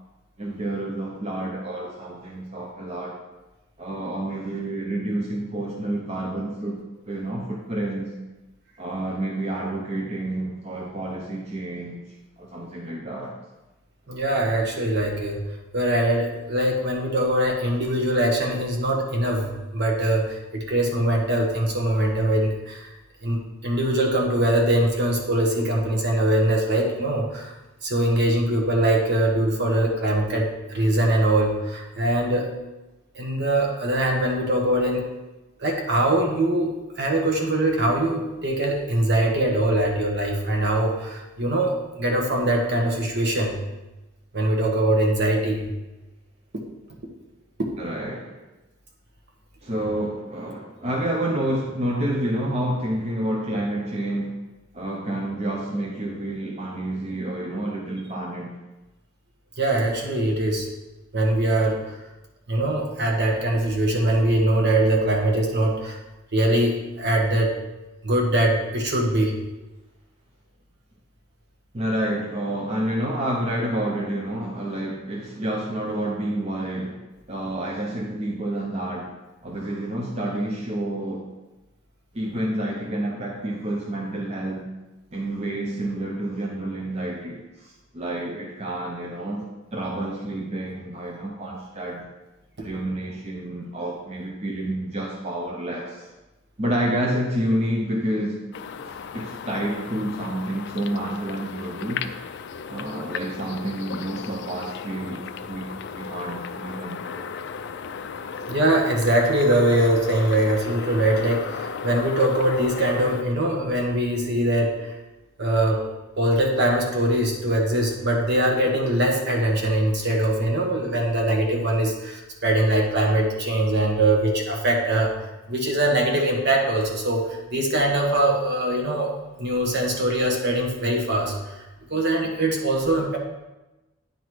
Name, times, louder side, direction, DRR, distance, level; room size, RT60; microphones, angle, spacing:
voice 1, 0.4-3.2 3.8-8.2 8.8-12.0 12.4-13.4 47.8-48.4 49.6-54.4 54.7-58.5 71.7-77.0 77.3-79.1 79.4-81.3 82.1-84.7 85.1-89.4 89.7-92.1 92.6-96.1 96.6-98.5 98.8-102.0 102.7-105.2 105.5-107.3 108.4-108.5, right 1 dB, 35° right, -1 dB, 0.8 m, -29 dB
voice 2, 14.1-15.4 15.7-22.9 23.2-27.5 27.8-32.5 33.1-35.0 35.6-43.6 44.3-45.7 59.6-60.7 61.1-61.8 62.5-66.0 66.3-67.6 68.0-69.4 108.5-114.9 115.4-115.8 116.2-125.1 125.5-131.4 131.9-133.2, right 1 dB, 55° right, 0 dB, 1.3 m, -22 dB
sound 1, 98.5-113.2, left 6 dB, 60° left, 0.4 m, -35 dB
9.4 x 3.9 x 4.7 m, 1.0 s
head